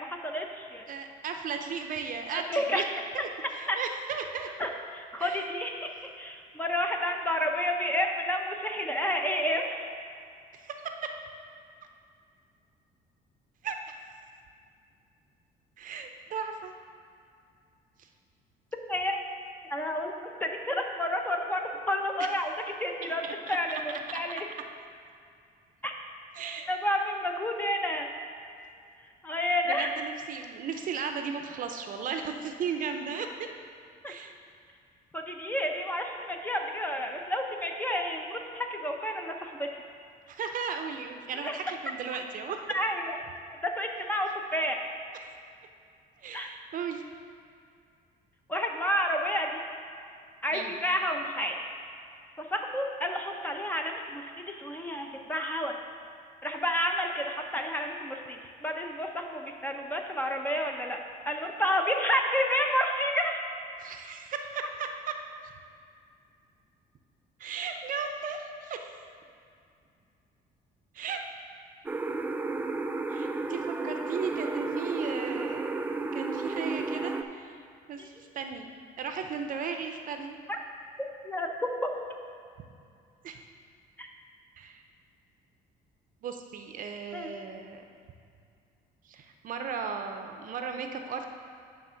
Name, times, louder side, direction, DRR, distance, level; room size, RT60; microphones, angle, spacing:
voice 1, 0.0-0.9 2.3-2.9 3.7-3.8 4.6-9.8 18.9-19.2 19.7-21.6 21.9-22.5 22.8-23.2 23.5-24.5 25.8-25.9 26.7-28.1 29.2-29.9 34.0-34.1 35.1-39.7 41.3-41.5 42.7-43.2 43.6-44.8 46.3-46.5 48.5-49.6 50.4-51.5 52.4-55.8 56.4-61.0 61.3-63.4 78.0-78.1 80.5-80.6 81.2-81.9 84.0-84.1 87.1-87.3, equal, 10° left, 2 dB, 0.7 m, -30 dB
voice 2, 0.9-2.8 3.1-4.5 5.2-5.5 10.5-11.1 13.6-14.0 15.8-16.7 18.0-18.1 22.2-22.3 23.0-23.6 26.4-26.7 29.7-33.5 34.1-34.3 40.3-42.6 46.2-47.0 50.5-50.7 63.8-65.1 67.4-69.0 70.9-71.2 73.1-75.7 76.1-77.6 77.9-78.7 79.0-80.4 83.2-83.4 84.6-84.8 86.2-87.8 89.0-91.3, right 6 dB, 55° right, 5 dB, 0.6 m, -36 dB
sound 1, 71.9-77.2, right 3 dB, 10° right, 0.3 m, -32 dB
9.9 x 3.6 x 5.7 m, 2.4 s
cardioid pair, 110°, 17 cm